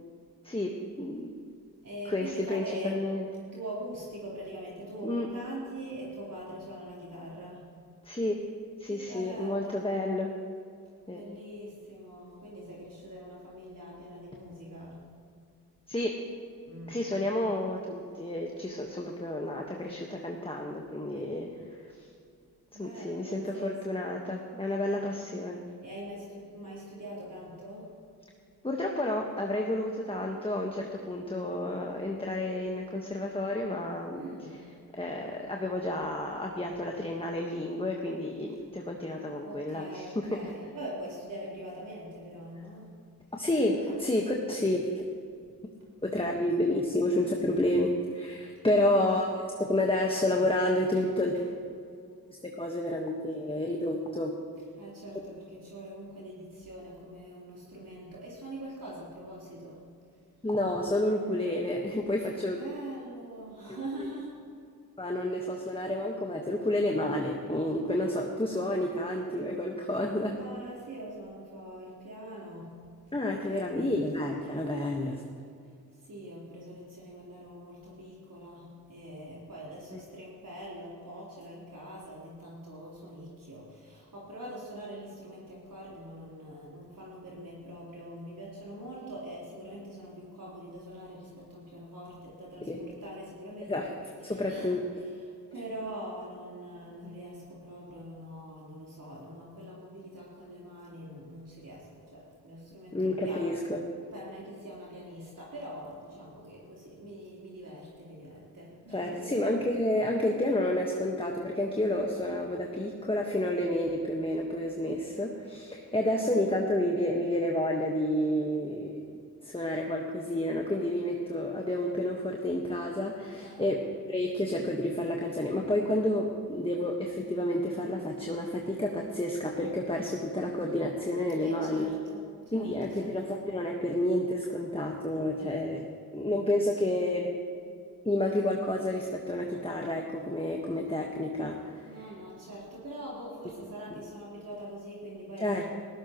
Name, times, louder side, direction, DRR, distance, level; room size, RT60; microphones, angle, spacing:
voice 1, 0.4-1.3 2.1-3.2 5.0-5.3 8.0-8.4 8.8-10.3 11.1-11.2 15.9-16.1 16.9-21.5 22.0-22.1 22.8-25.6 28.6-34.2 35.0-40.3 43.3-45.0 46.0-51.4 52.4-54.3 60.4-62.6 63.7-64.1 65.0-70.4 73.1-75.2 79.9-80.0 92.7-92.8 93.7-93.9 94.3-94.8 102.9-103.8 108.9-123.8 124.1-131.9 132.5-135.9 136.1-137.3 138.0-141.9 143.9-144.0 145.4-145.6, left 1 dB, 15° left, 0 dB, 1.5 m, -30 dB
voice 2, 1.8-3.0 3.4-7.7 8.8-10.1 11.1-15.0 16.6-17.3 20.6-21.4 22.7-24.1 24.6-25.0 25.8-27.9 34.1-34.6 38.6-38.7 39.4-43.0 43.9-44.0 45.4-45.5 48.6-48.8 50.9-51.1 51.3-51.4 54.8-59.9 62.5-64.4 70.1-72.7 73.4-74.1 76.0-93.9 94.2-95.1 95.5-103.5 104.1-109.4 123.4-123.7 131.4-133.2 141.8-145.6, right 1 dB, 55° right, -7 dB, 4.1 m, -43 dB
17.5 x 15.0 x 3.1 m, 2.4 s
cardioid pair, 50°, 40 cm